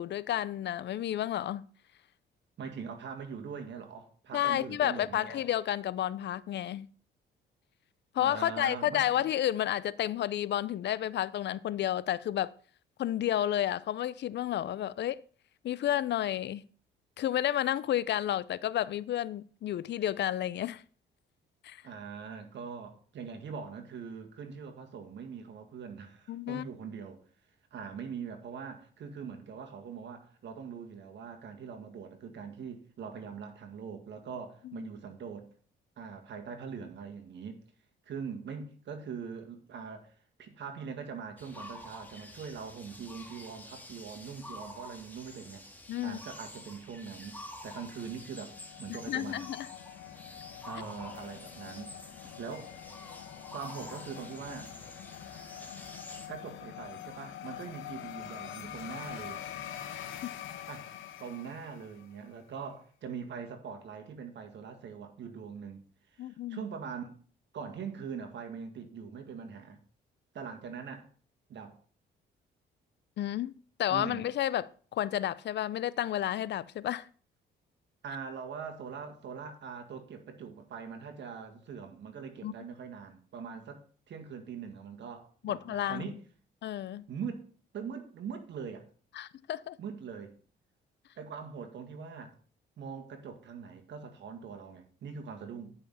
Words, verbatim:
อยู่ด้วยกันนะไม่มีบ้างเหรอหมายถึงเอาพามาอยู่ด้วยอย่างเงี้ยเหรอพาใช่กันอยู่หรือที่แบบไปพักไปหลงเนี่ยที่เดียวกันกับบอลพักไงเพราะอ่าว่าเข้าใจเข้าใจมันว่าที่อื่นมันอาจจะเต็มพอดีบอลถึงได้ไปพักตรงนั้นคนเดียวแต่คือแบบคนเดียวเลยอ่ะเขาไม่คิดบ้างเหรอว่าแบบเอ้ยมีเพื่อนหน่อยคือไม่ได้มานั่งคุยกันหรอกแต่ก็แบบมีเพื่อนอยู่ที่เดียวกันอะไรเงี้ยอ่าก็อย่างอย่างที่บอกนะคือขึ้นชื่อว่าพระสงฆ์ไม่มีคำว่าเพื่อน อื ต้องอยู่มคนเดียวอ่าไม่มีแบบเพราะว่าคือคือเหมือนกับว่าเขาก็มองว่าเราต้องรู้อยู่แล้วว่าการที่เรามาบวชคือการที่เราพยายามละทางโลกแล้วก็มาอยู่สันโดษอ่าภายใต้พระเหลืองอะไรอย่างนี้ซึ่งไม่ก็คืออ่าพี่พระพี่เลี้ยงก็จะมาช่วงตอนเช้าๆจะมาช่วยเราห่มจีวรจีวรพับจีวรนุ่งจีวรเพราะเรายังนุ่งไม่เป็นไงอืม อ่าก็อาจจะเป็นช่วงนั้นแต่กลางคืนนี่คือแบบเหมือนตัวใครตัวมัน เอ่ออะไรแบบนั้นแล้วความโหดก็คือตรงที่ว่ากระจกใสๆใช่ปะมันก็มีทีวีใหญ่ๆอยู่ตรงหน้าเลยอ่ะตรงหน้าเลยอย่างเงี้ยแล้วก็จะมีไฟสปอตไลท์ที่เป็นไฟโซลาร์เซลล์อะอยู่ดวงหนึ่งอืมอืมช่วงประมาณก่อนเที่ยงคืนอ่ะไฟมันยังติดอยู่ไม่เป็นปัญหาแต่หลังจากนั้นอ่ะดับอืมแต่ว่ามันอืม ไม่ใช่แบบควรจะดับใช่ป่ะไม่ได้ตั้งเวลาให้ดับใช่ป่ะอ่าเราว่าโซล่าโซล่าอ่าตัวเก็บประจุไฟมันถ้าจะเสื่อมมันก็เลยเก็บได้ไม่ค่อยนานประมาณสักเที่ยงคืนตีหนึ่งอะมันก็หมดพลังดับแล้วคราวนี้เออมืดแต่มืดมืดเลยอ่ะมืดเลยไอ้ความโหดตรงที่ว่ามองกระจกทางไหนก็สะท้อนตัวเราไงนี่คือความสะดุ้ง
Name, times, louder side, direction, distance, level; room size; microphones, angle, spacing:
voice 1, 0.0-1.6 4.3-6.9 8.1-12.5 13.0-15.2 15.6-16.6 17.2-20.8 21.6-21.8 26.3-26.7 34.6-34.8 45.9-46.2 48.9-49.7 60.2-60.3 66.2-66.7 73.2-73.5 73.8-77.1 82.4-82.5 85.4-86.2 86.6-87.0 89.2-89.8, left 12 dB, 60° left, 0.5 m, -31 dB
voice 2, 2.6-5.4 8.2-9.2 21.8-27.2 27.7-35.5 36.0-37.6 38.1-40.1 40.4-45.7 46.0-49.5 50.7-52.7 53.5-55.0 56.3-59.5 60.7-60.9 61.2-65.8 66.1-67.2 67.5-69.8 70.3-71.1 71.5-71.8 73.9-74.2 78.0-86.2 87.1-88.9 89.8-90.4 91.2-92.3 92.8-95.7, right 6 dB, 65° right, 1.9 m, -42 dB
sound 1, 41.4-56.3, left 1 dB, 10° left, 1.9 m, -48 dB
sound 2, 47.6-62.3, left 11 dB, 75° left, 1.2 m, -45 dB
10.0 x 5.7 x 5.5 m
cardioid pair, 90°, 20 cm